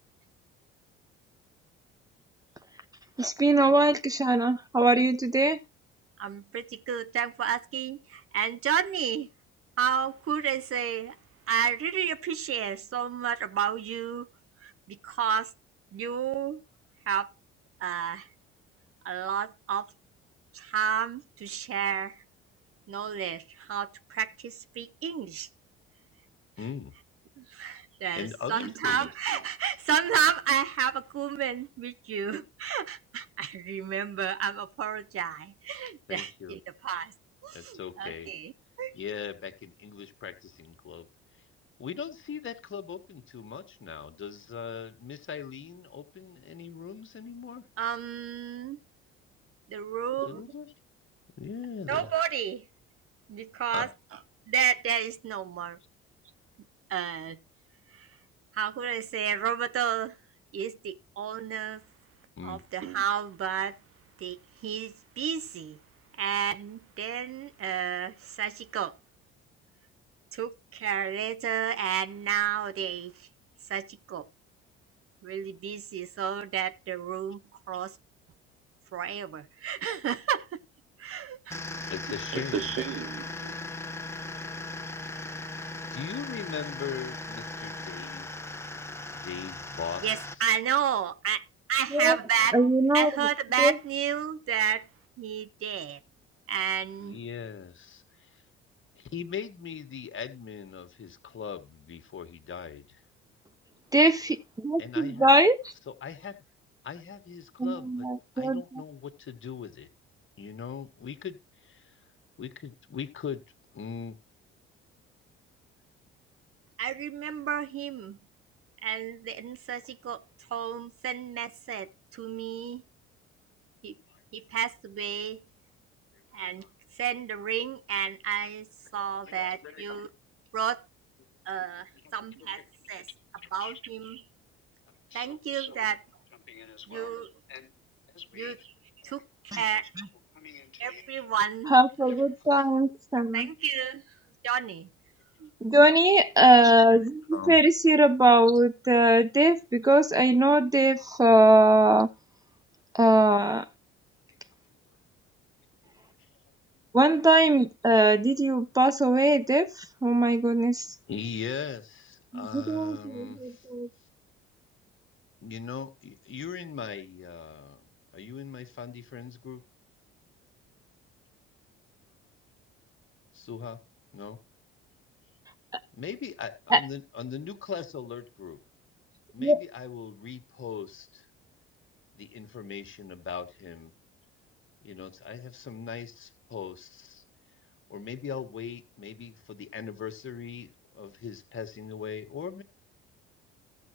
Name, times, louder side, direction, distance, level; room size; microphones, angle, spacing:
voice 1, 3.2-5.6 91.9-92.2 92.5-93.1 93.6-93.7 103.9-105.6 107.6-108.8 139.5-139.6 141.7-143.5 145.6-147.2 147.5-152.1 152.9-153.6 156.9-160.9 162.5-163.9 176.7-176.8 179.4-179.6, right 1 dB, 10° right, 0.9 m, -21 dB
voice 2, 6.2-9.3 9.8-11.1 11.5-14.3 14.6-15.5 15.9-16.6 17.1-17.3 17.8-18.3 19.0-19.9 20.5-22.1 22.9-25.5 27.4-37.1 37.4-38.5 38.8-38.9 47.8-48.8 49.7-50.4 51.9-52.6 53.3-53.9 54.5-55.8 56.9-57.4 58.0-58.1 58.5-60.2 60.5-61.8 62.4-63.8 64.2-64.4 64.6-65.8 66.2-69.0 70.3-73.1 73.7-74.3 75.2-77.4 77.7-78.0 78.9-80.5 81.0-81.6 82.3-83.6 90.0-91.4 91.7-92.7 92.9-94.8 95.2-96.0 96.5-97.2 116.8-118.2 118.8-120.2 120.5-122.8 123.8-123.9 124.3-125.4 126.3-126.6 127.0-130.1 130.5-130.8 131.5-132.6 132.9-133.0 133.5-134.2 135.1-136.0 136.9-137.3 138.4-138.6 139.0-139.9 140.8-141.7 143.3-144.0 144.4-144.9 145.4-145.5, right 8 dB, 50° right, 0.9 m, -31 dB
voice 3, 26.6-26.9 28.2-29.1 36.1-36.6 37.5-38.3 38.9-41.1 41.8-47.6 50.3-50.7 51.4-52.1 53.7-53.9 62.4-62.6 81.9-82.8 85.9-88.5 89.1-90.1 97.0-98.4 99.0-103.0 104.8-105.3 105.9-106.4 106.8-108.1 108.4-109.9 110.4-112.0 112.4-113.4 113.7-114.2 124.1-124.2 126.6-126.7 128.9-130.0 132.5-132.6 132.9-133.0 133.4-133.8 135.1-135.4 135.7-135.9 136.5-137.1 137.5-137.7 138.1-138.6 139.0-139.2 139.5-139.7 140.3-141.0 147.3-147.6 161.1-163.7 165.4-167.8 168.1-169.6 173.3-173.8 174.1-174.4 175.9-178.6 179.3-181.3 182.1-183.9 184.8-187.2 187.9-192.6, left 7 dB, 45° left, 1.7 m, -40 dB
sound 1, 81.5-90.3, left 2 dB, 10° left, 1.3 m, -38 dB
15.0 x 7.6 x 3.1 m
hypercardioid pair, 60°, 29 cm